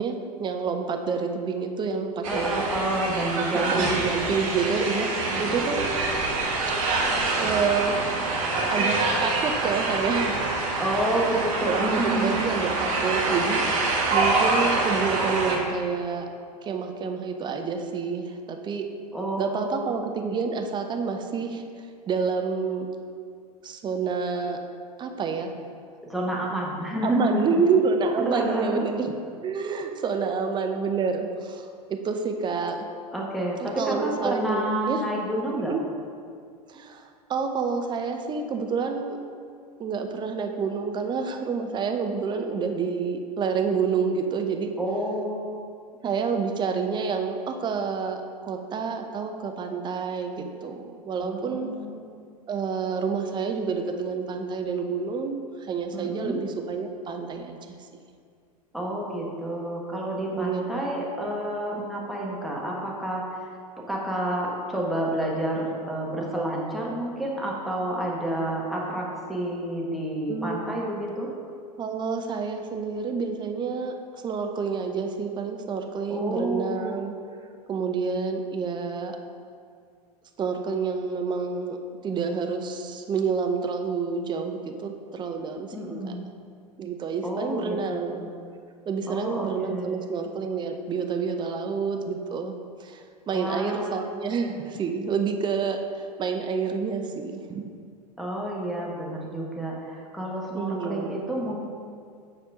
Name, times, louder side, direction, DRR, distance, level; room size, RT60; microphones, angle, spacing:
voice 1, 0.0-2.5 3.5-5.9 7.4-8.0 8.7-10.7 11.6-16.3 16.6-18.9 19.4-22.9 23.6-24.6 25.0-25.5 27.0-29.1 29.4-32.9 33.6-35.0 35.6-35.8 36.7-39.2 39.8-44.7 46.0-51.7 52.5-57.8 60.3-60.9 70.3-70.9 71.8-77.2 77.7-79.2 80.4-81.8 82.0-86.1 86.8-88.3 88.9-97.7 100.5-101.2, right 5 dB, 20° right, 5 dB, 0.6 m, -28 dB
sound 1, 2.2-15.6, right 3 dB, 55° right, 1.2 m, -26 dB
voice 2, 2.3-4.0 5.3-5.6 10.8-12.4 19.1-19.9 26.0-27.6 28.2-28.8 33.1-35.7 44.8-45.6 51.2-52.0 55.9-56.4 58.7-63.6 63.9-71.3 76.1-77.0 85.7-86.2 87.2-88.3 89.1-90.1 93.3-94.0 98.2-101.6, right 1 dB, ahead, -4 dB, 1.4 m, -29 dB
7.7 x 4.4 x 4.8 m, 2.2 s
figure-of-eight pair, 90°, 21 cm